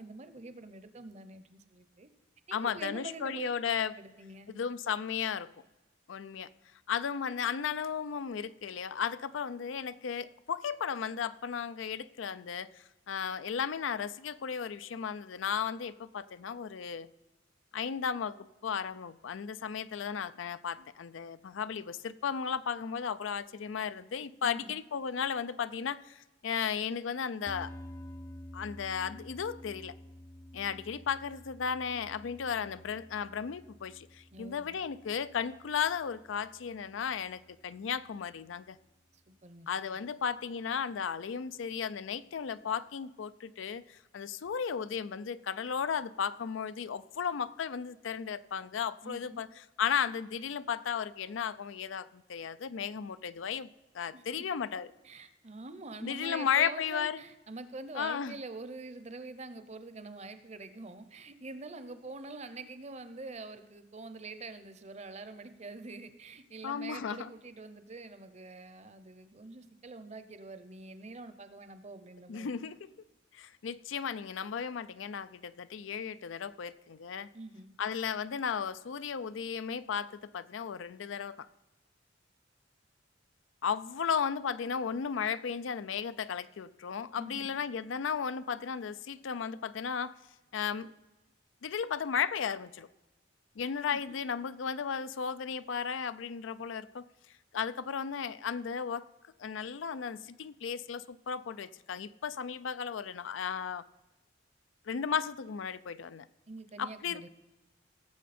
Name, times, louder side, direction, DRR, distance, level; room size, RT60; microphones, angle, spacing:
voice 1, 0.0-2.1 2.5-3.5 3.9-4.5 24.4-24.7 34.3-34.7 39.3-39.7 49.0-49.4 54.1-54.2 55.0-72.7 77.3-77.7 87.2-87.5 93.9-94.0 106.5-107.3, right 3 dB, 35° right, 11 dB, 0.7 m, -45 dB
voice 2, 2.5-3.9 4.5-5.5 6.1-6.5 6.9-17.1 17.7-18.4 18.6-27.7 28.5-29.9 30.5-38.8 39.7-49.5 49.8-53.7 53.9-54.9 56.0-57.2 57.9-58.4 66.6-67.3 72.3-72.8 73.3-77.3 77.8-81.5 83.6-90.1 90.5-90.9 91.6-92.9 93.6-97.1 97.5-99.0 99.4-103.8 104.9-106.3 106.8-107.3, left 7 dB, 85° left, 15 dB, 0.4 m, -35 dB
sound 1, 27.5-37.9, left 1 dB, 10° left, 0.3 m, -51 dB
17.5 x 7.3 x 4.2 m, 1.1 s
head